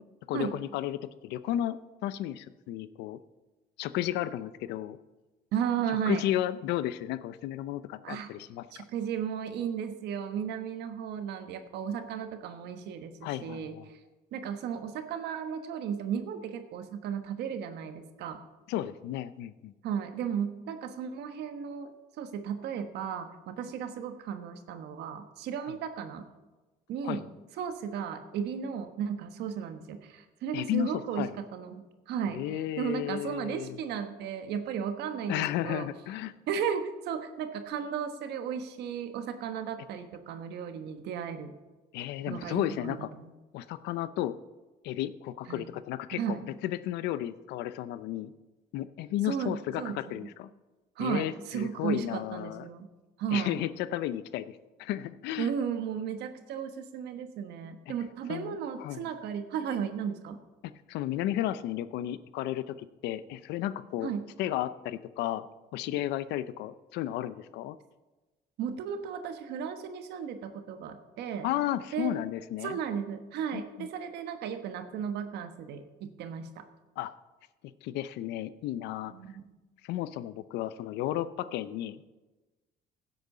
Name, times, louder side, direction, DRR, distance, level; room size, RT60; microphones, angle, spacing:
voice 1, 0.3-3.2 3.8-5.0 6.1-8.8 13.2-13.8 18.7-19.7 27.0-27.2 30.5-31.3 32.3-33.8 35.3-36.3 41.9-43.1 43.5-44.4 44.8-46.4 46.6-48.3 48.7-50.5 51.0-52.7 53.3-55.5 57.9-58.0 58.3-59.1 60.9-64.1 64.4-65.5 65.7-67.8 71.4-72.8 73.5-73.9 77.0-77.1 77.8-79.1 79.8-82.1, left 13 dB, 85° left, 14 dB, 0.6 m, -33 dB
voice 2, 5.5-6.2 8.0-8.3 8.7-14.0 14.3-18.4 19.8-26.3 26.9-27.2 27.6-35.9 36.5-41.6 42.3-43.3 45.5-45.7 46.1-46.4 49.3-50.3 51.0-52.9 53.2-53.6 55.4-60.4 64.0-64.2 68.6-71.5 71.9-72.1 72.6-76.6 79.1-79.4, right 7 dB, 80° right, 8 dB, 1.3 m, -35 dB
16.0 x 7.9 x 4.9 m, 1.2 s
cardioid pair, 110°, 17 cm